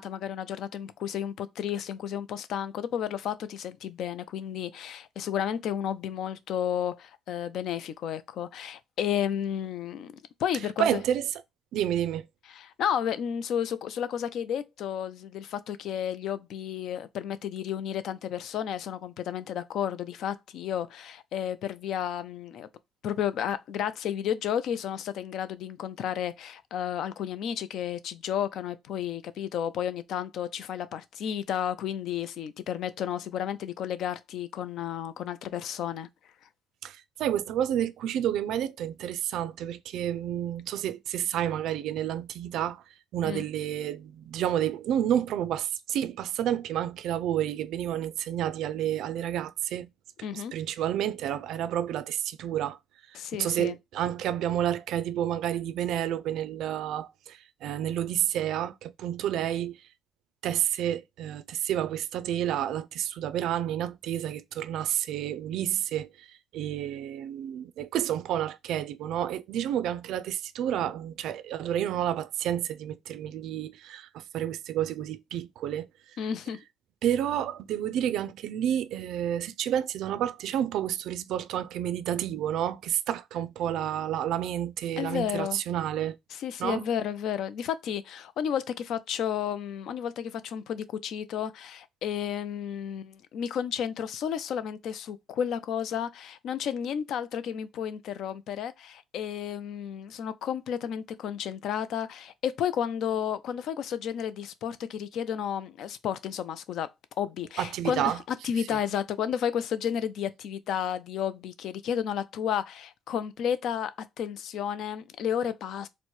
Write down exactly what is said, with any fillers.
magari una giornata in cui sei un po' triste, in cui sei un po' stanco, dopo averlo fatto ti senti bene, quindi è sicuramente un hobby molto, ehm, benefico, ecco. Ehm, poi per Poi è quanto interessa dimmi, dimmi. No, beh, mhmm, su su q sulla cosa che hai detto, s del fatto che gli hobby eh, permette di riunire tante persone, sono completamente d'accordo. Difatti io, ehm, per via mhmm, ehm, p proprio a grazie ai videogiochi sono stata in grado di incontrare, uhm, alcuni amici che ci giocano e poi, capito, poi ogni tanto ci fai la partita, quindi sì, ti permettono sicuramente di collegarti con eh, con altre persone. Sai, questa cosa del cucito che mi hai detto è interessante perché mh, non so se, se sai magari che nell'antichità una Mh, delle, diciamo, dei, non, non proprio pass- sì, passatempi, ma anche lavori che venivano insegnati alle, alle ragazze, sp- mh-mh. principalmente, era, era proprio la tessitura. Non Sì, so sì. se anche abbiamo l'archetipo magari di Penelope nel, eh, nell'Odissea, che appunto lei tesse, eh, tesseva questa tela, l'ha tessuta per anni in attesa che tornasse Ulisse e, e questo è un po' un archetipo, no? E diciamo che anche la tessitura, mh, cioè, allora io non ho la pazienza di mettermi lì a fare queste cose così piccole, Mh-mh. però devo dire che anche lì, eh, se ci pensi, da una parte c'è un po' questo risvolto anche meditativo, no? Che stacca un po' la, la- la mente, È la mente vero. razionale, Sì, sì, è no? vero, è vero. Difatti ogni volta che faccio mhmm, ogni volta che faccio un po' di cucito, ehm, mi concentro solo e solamente su quella cosa, non c'è nient'altro che mi può interrompere, ehm, sono completamente concentrata e poi quando quando fai questo genere di sport che richiedono ehm, sport insomma scusa, hobby, quan Attività, sì, attività, sì. esatto, quando fai questo genere di attività, di hobby che richiedono la tua completa attenzione, le ore passano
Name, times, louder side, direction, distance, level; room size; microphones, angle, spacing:
voice 1, 0.0-11.0 12.5-22.7 23.0-36.1 43.2-43.4 50.2-50.5 53.1-53.7 76.2-76.6 85.0-85.6 86.3-106.9 107.2-113.9 114.2-115.9, left 9 dB, 65° left, 0.4 m, -32 dB
voice 2, 10.8-11.3 11.7-12.3 36.8-42.8 43.1-49.9 50.3-52.8 53.3-59.8 60.4-66.3 66.5-75.9 77.0-86.2 86.6-86.8 107.6-108.2 108.7-108.8, right 10 dB, 75° right, 0.3 m, -30 dB
4.3 x 2.1 x 3.0 m
cardioid pair, 145°, 0 cm